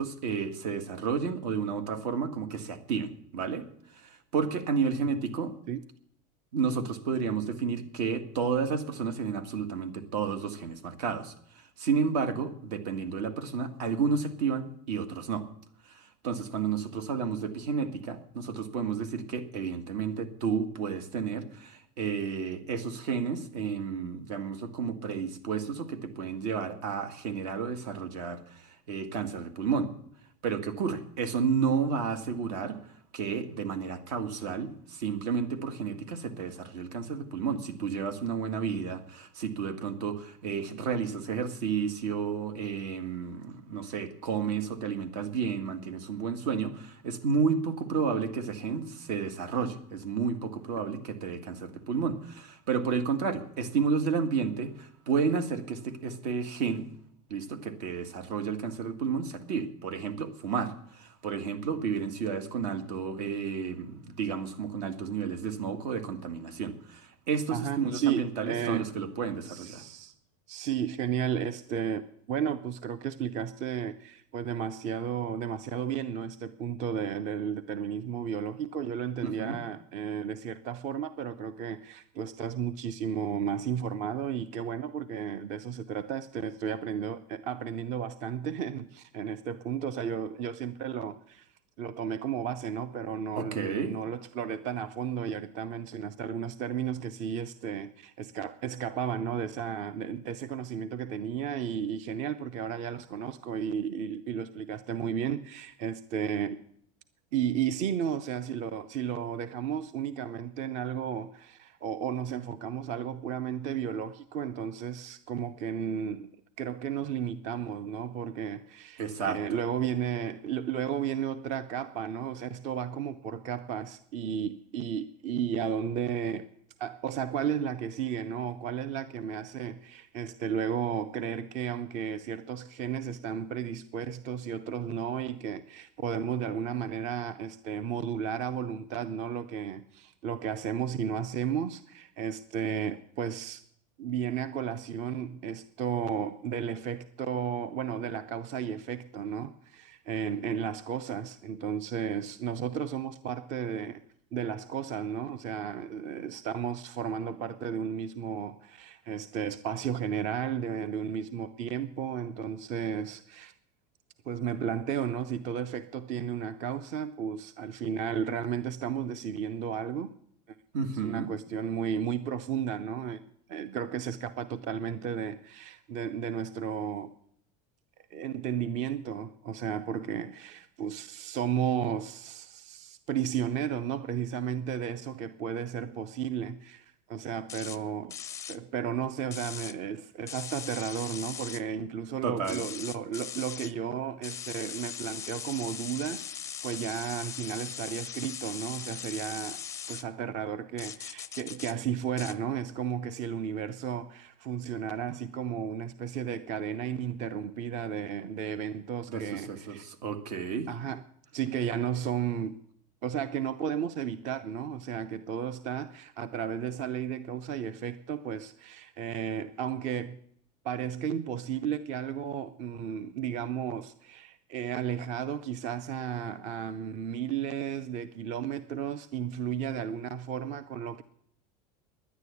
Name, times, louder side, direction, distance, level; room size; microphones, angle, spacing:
voice 1, 0.0-3.7 3.9-5.5 6.5-15.5 15.9-29.9 30.4-32.8 33.1-56.9 57.3-69.8 79.2-79.6 93.3-93.9 119.0-119.4 170.7-171.3 192.2-192.6 209.1-210.7, right 6 dB, 75° right, 1.9 m, -31 dB
voice 2, 67.5-68.9 69.5-70.1 70.5-72.0 72.3-91.5 91.8-106.6 107.3-116.3 116.6-126.5 126.8-143.6 144.0-154.0 154.3-163.5 164.3-170.1 171.0-173.2 173.5-177.1 178.1-188.2 188.5-196.2 196.6-199.6 199.9-209.9 210.7-211.0 211.3-212.6 213.0-220.2 220.6-231.0, right 8 dB, 35° right, 0.6 m, -33 dB
sound 1, 187.5-187.8 188.1-188.6 189.3-189.7 190.3-191.6 192.4-193.7 194.2-200.0 200.8-201.7 202.2-202.4, left 8 dB, 15° left, 0.5 m, -39 dB
11.5 x 10.0 x 8.2 m
supercardioid pair, 160°, 21 cm